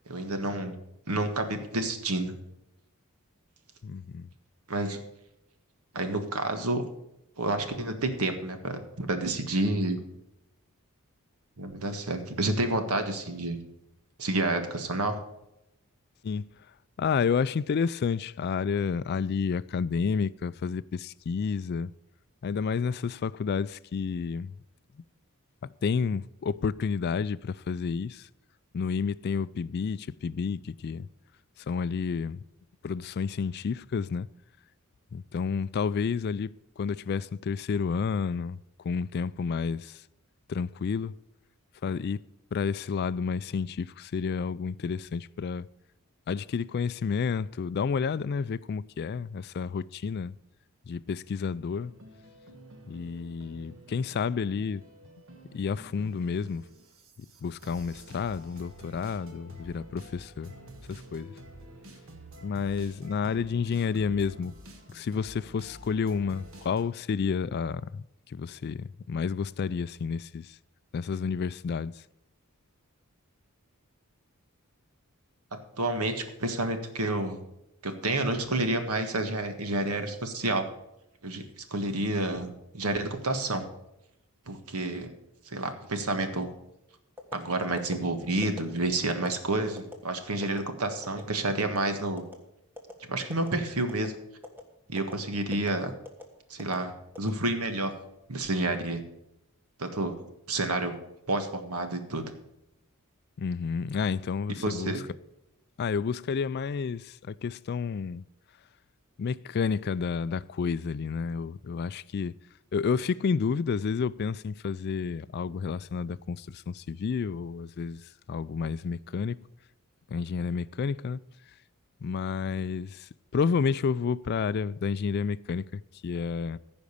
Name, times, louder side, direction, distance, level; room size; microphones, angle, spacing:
voice 1, 0.1-0.7 1.1-2.4 4.7-5.0 5.9-6.8 7.4-10.0 11.6-13.6 14.2-15.2 63.2-63.4 75.8-77.4 77.8-80.7 81.2-83.7 84.5-85.1 85.4-86.5 87.3-92.2 93.1-94.1 94.9-95.9 96.5-96.9 97.2-97.9 98.3-99.0 99.8-100.1 100.5-101.0 101.3-102.3 104.6-105.0, right 2 dB, 85° right, 1.5 m, -29 dB
voice 2, 3.8-4.3 16.2-16.5 17.0-21.9 22.4-24.5 25.6-28.3 28.7-31.1 31.7-32.4 32.8-34.3 35.1-38.6 38.8-40.0 40.5-41.1 41.8-45.7 46.3-50.4 50.9-51.9 52.9-54.8 55.5-56.7 57.4-60.5 60.9-61.3 62.4-64.6 64.9-70.6 70.9-72.0 103.4-105.0 105.8-108.3 109.2-112.4 112.7-118.0 118.3-119.4 120.1-121.2 122.0-126.6, left 5 dB, 45° left, 0.3 m, -30 dB
sound 1, 51.7-66.9, right 1 dB, 60° right, 1.6 m, -50 dB
sound 2, 87.2-87.4 87.8-88.0 88.4-88.6 89.1-89.3 89.8-89.9 90.4-90.6 91.0-91.2 91.6-91.8 92.2-92.3 92.8-92.9 93.3-93.6 93.9-94.1 94.4-94.6 95.0-95.1 95.5-95.7 96.0-96.2 96.6-96.8 97.1-97.8 98.2-98.5, left 2 dB, 10° right, 1.4 m, -43 dB
15.0 x 5.2 x 6.9 m
head